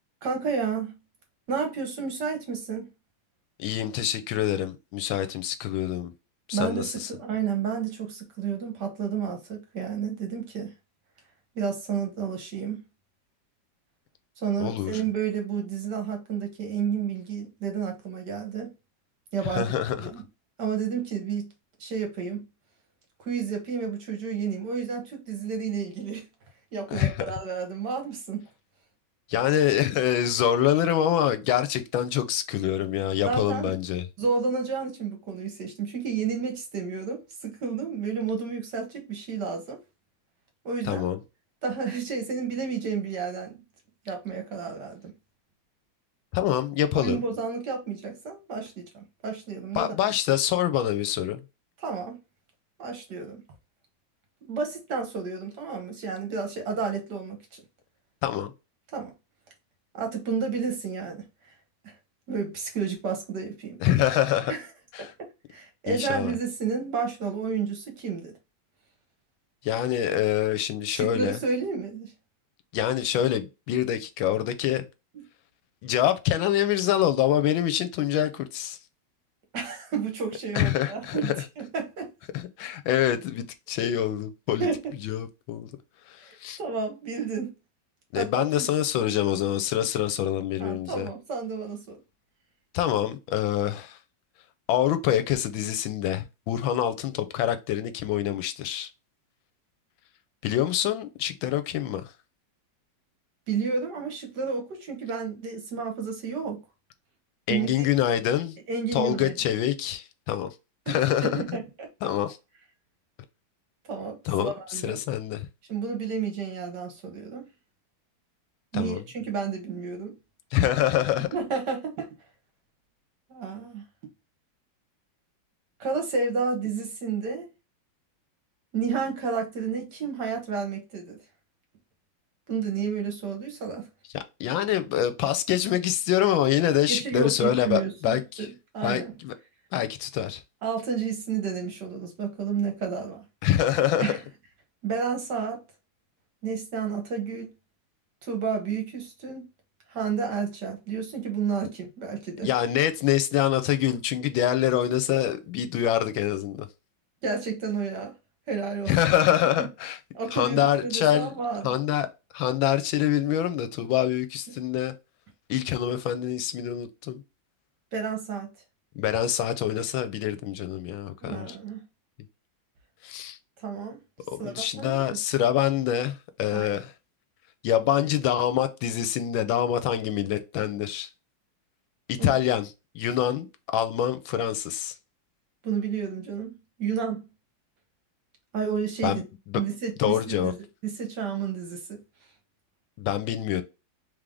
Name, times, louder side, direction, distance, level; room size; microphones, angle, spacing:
voice 1, 0.2-1.0 1.5-2.9 6.5-10.7 11.5-12.8 14.4-18.7 19.3-19.7 20.0-20.2 20.6-21.5 21.8-22.4 23.2-26.3 26.7-28.5 33.2-33.7 34.2-39.8 40.6-41.1 41.6-43.6 44.0-45.1 46.9-49.9 51.8-52.2 52.8-53.4 54.4-57.6 58.9-59.1 59.9-61.2 61.8-61.9 62.3-63.8 64.5-64.7 65.0-65.1 65.5-68.4 70.9-72.1 75.1-75.2 79.5-82.1 84.6-84.9 86.6-87.5 88.1-88.7 90.6-92.0 103.5-106.6 107.5-107.9 108.7-109.3 110.9-111.9 113.9-115.0 115.7-117.5 118.7-120.2 121.3-122.1 123.3-123.8 125.8-127.4 128.7-131.2 132.5-133.9 136.9-139.1 140.6-143.2 144.0-144.2 144.8-145.6 146.4-147.5 148.2-149.5 149.9-152.5 157.2-158.1 158.5-158.9 159.6-159.7 160.1-161.7 167.9-168.5 171.2-171.9 173.6-174.0 174.4-175.2 176.5-176.8 182.2-182.3 185.6-187.2 188.5-189.2 189.5-190.6 190.8-192.0, right 6 dB, 60° right, 1.6 m, -31 dB
voice 2, 3.6-6.1 6.5-7.1 14.6-15.0 19.4-20.1 26.9-27.3 29.3-34.0 40.8-41.2 46.3-47.2 49.7-51.4 58.2-58.5 63.8-64.5 64.9-65.1 65.9-66.3 69.6-71.4 72.7-74.8 75.8-78.8 80.5-81.4 82.3-84.7 85.0-85.7 86.1-86.6 88.1-91.1 92.7-94.0 94.7-98.9 100.4-102.0 107.5-108.6 108.9-110.5 110.9-111.6 112.0-112.4 114.2-115.4 118.7-119.0 120.5-121.3 134.1-138.5 138.8-139.3 139.7-140.4 143.4-144.2 152.4-156.7 158.9-160.0 160.3-161.3 161.6-162.1 162.3-164.9 165.5-167.2 169.0-171.6 173.0-173.4 174.3-176.9 177.6-181.1 182.1-182.7 182.9-183.5 183.7-184.9 189.0-189.2 189.5-189.6 190.0-190.5 193.0-193.6, left 11 dB, 90° left, 1.4 m, -25 dB
3.5 x 3.4 x 3.7 m
omnidirectional pair, 2.1 m